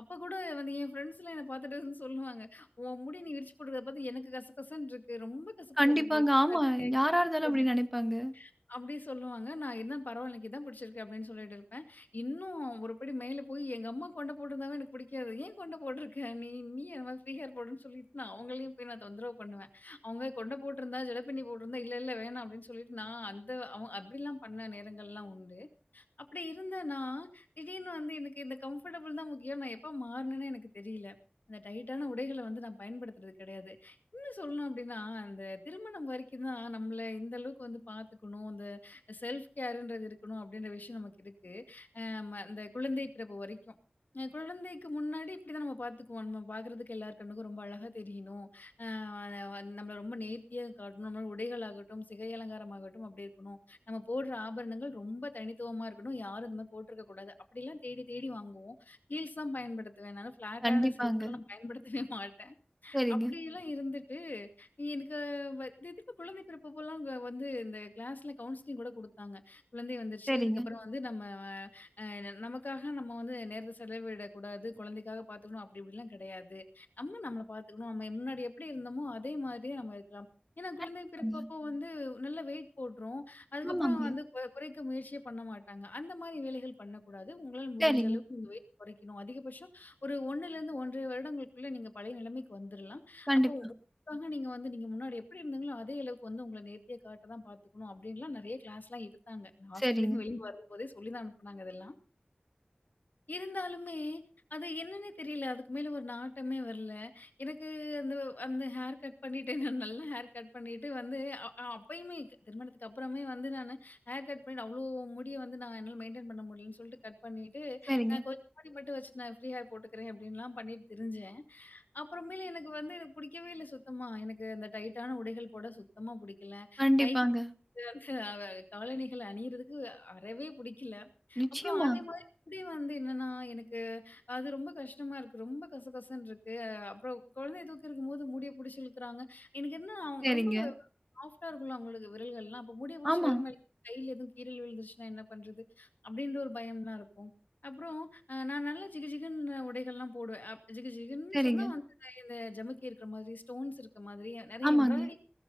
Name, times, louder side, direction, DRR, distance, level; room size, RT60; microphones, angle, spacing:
voice 1, 0.0-7.0 7.4-7.7 8.3-25.7 25.9-31.2 31.5-43.7 44.1-62.5 62.8-80.3 80.6-93.7 94.1-102.0 103.3-104.2 104.5-127.2 127.8-140.7 141.2-143.5 143.8-147.3 147.6-155.2, left 2 dB, 75° left, 7 dB, 2.3 m, -41 dB
voice 2, 5.8-8.3 60.6-61.4 62.9-63.3 70.3-70.7 81.2-81.5 83.6-84.1 87.8-88.2 93.3-93.5 99.8-100.2 117.9-118.2 126.8-127.5 131.4-132.0 140.2-140.7 143.0-143.4 151.3-151.7 154.6-155.1, equal, ahead, 9 dB, 1.9 m, -28 dB
20.0 x 13.5 x 4.1 m, 0.38 s
wide cardioid pair, 40°, 3 cm